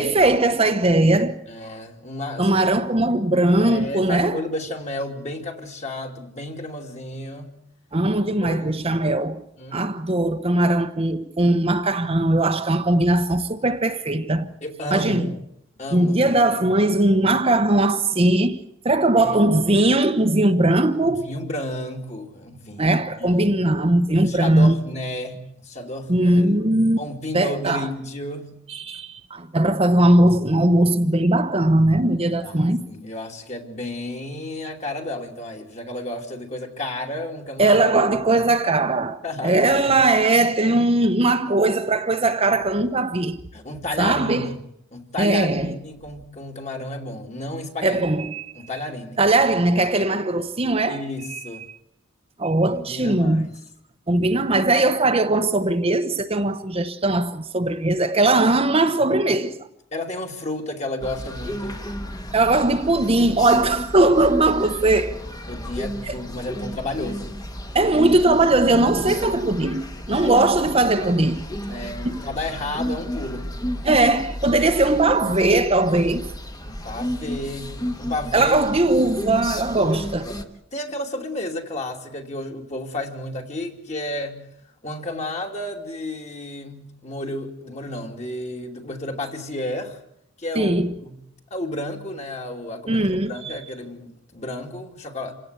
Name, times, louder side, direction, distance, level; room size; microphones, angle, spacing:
voice 1, 0.0-1.4 2.4-4.4 7.9-9.4 9.7-14.5 14.9-15.3 15.9-21.3 22.8-24.7 26.1-27.0 27.3-27.9 28.7-32.8 37.6-43.4 44.0-44.5 45.2-45.8 47.8-48.4 49.2-51.0 51.3-51.4 52.4-53.5 54.1-59.7 62.3-65.3 66.0-66.2 67.7-71.4 72.0-72.2 73.8-76.3 78.3-80.3 90.5-90.9 92.9-93.5, right 2 dB, 30° right, 1.0 m, -19 dB
voice 2, 1.5-2.7 3.6-7.5 8.4-8.9 9.6-10.2 14.6-15.4 15.8-16.2 19.2-19.4 21.1-23.5 24.2-26.5 27.0-28.5 32.4-37.8 39.2-39.6 43.5-44.5 44.9-48.0 48.5-49.2 50.9-51.7 52.7-53.5 59.9-61.8 65.5-67.3 69.2-69.5 70.1-70.4 71.7-73.5 76.6-77.7 78.0-78.6 79.8-80.0 80.2-80.5 80.7-84.4 84.8-90.0 90.4-91.2 91.5-95.3, left 1 dB, 35° left, 2.7 m, -32 dB
sound 1, 61.0-80.4, equal, 20° left, 1.4 m, -32 dB
27.5 x 17.0 x 8.2 m
head